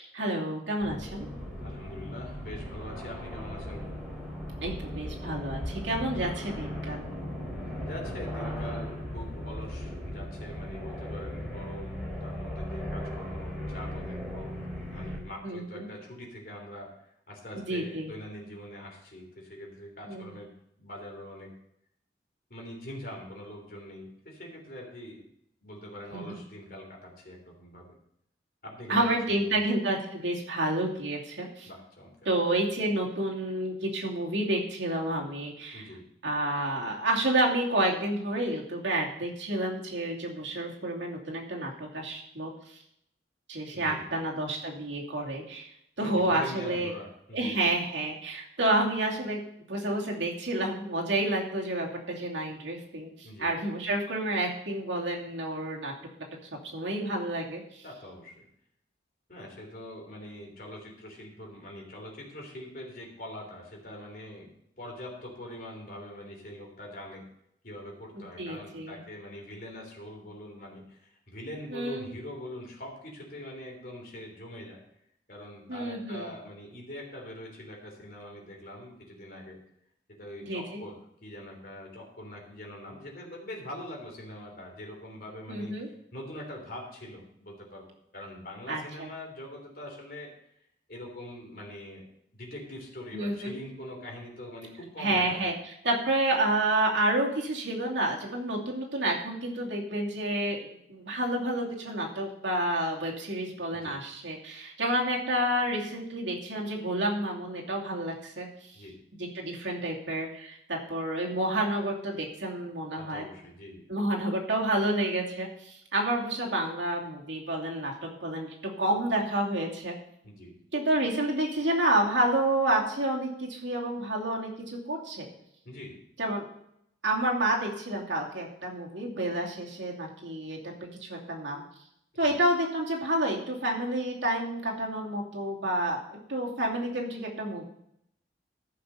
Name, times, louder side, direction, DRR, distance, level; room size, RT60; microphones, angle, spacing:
voice 1, 0.1-1.3 4.6-7.1 15.4-15.9 17.7-18.1 20.1-20.3 26.1-26.3 28.9-31.7 32.2-35.9 36.2-42.8 43.5-45.7 46.0-46.9 47.3-49.4 49.7-55.9 56.7-57.6 68.1-69.0 71.7-72.1 75.7-76.3 80.5-80.8 85.5-85.9 88.7-89.1 93.1-93.5 95.0-108.8 109.3-113.2 113.9-119.9 120.7-125.3 126.2-126.4 127.0-130.7 131.0-131.6 132.2-136.0 136.3-137.6, right 1 dB, 85° right, -2 dB, 2.7 m, -29 dB
sound 1, 0.8-15.2, equal, 5° right, 4.0 m, -37 dB
voice 2, 1.6-3.8 7.8-14.6 14.9-20.5 20.8-21.5 22.5-25.2 25.6-27.9 28.6-29.6 31.6-32.1 35.7-36.0 43.7-44.1 46.0-47.7 53.2-53.5 57.8-58.5 59.3-64.5 64.8-67.2 67.6-74.8 75.3-79.6 80.1-90.3 90.9-92.0 92.3-95.5 103.7-103.9 108.7-109.0 112.9-113.8 120.2-120.6 125.6-126.0 132.2-132.4, left 1 dB, 50° left, 0 dB, 3.4 m, -43 dB
14.0 x 5.9 x 5.6 m, 0.74 s
head